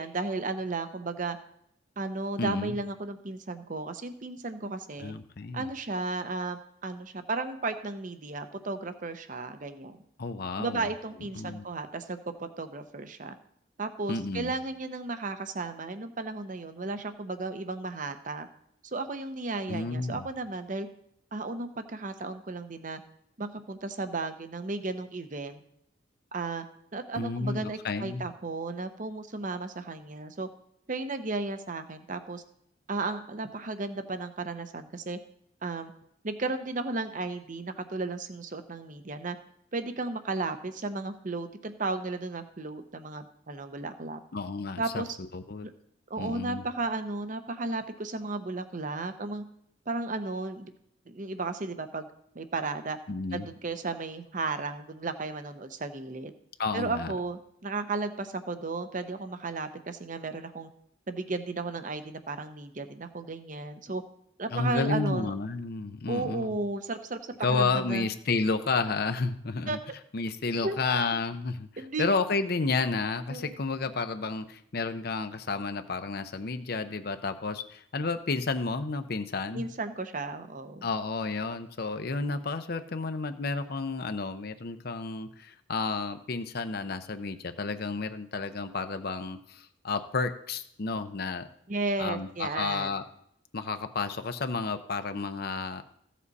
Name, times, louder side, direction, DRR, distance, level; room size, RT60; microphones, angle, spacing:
voice 1, 0.0-1.4 2.0-5.1 5.5-10.0 10.6-13.4 13.8-18.5 18.8-20.9 21.3-23.0 23.4-25.6 26.3-26.6 26.9-30.5 30.9-32.4 32.9-35.2 35.6-35.9 36.2-39.4 39.7-44.2 44.8-45.2 45.6-45.7 46.1-49.4 49.9-50.7 51.1-52.1 52.3-53.0 53.3-56.3 56.7-60.7 61.1-64.0 64.4-65.3 66.1-68.1 69.7-69.8 70.6-70.8 71.8-72.1 73.3-73.6 79.5-80.9 91.7-92.9, right 3 dB, 40° right, 9 dB, 0.8 m, -34 dB
voice 2, 2.4-2.7 5.0-5.7 10.2-10.9 11.4-11.6 14.1-14.5 19.7-20.2 27.2-28.2 44.3-45.0 45.3-45.7 46.2-46.6 53.1-53.5 56.6-57.1 64.5-66.6 67.4-69.8 70.1-71.7 72.0-79.6 80.8-91.5 92.0-93.0 93.5-95.8, left 4 dB, 50° left, 9 dB, 0.6 m, -31 dB
15.0 x 7.3 x 4.1 m, 0.73 s
head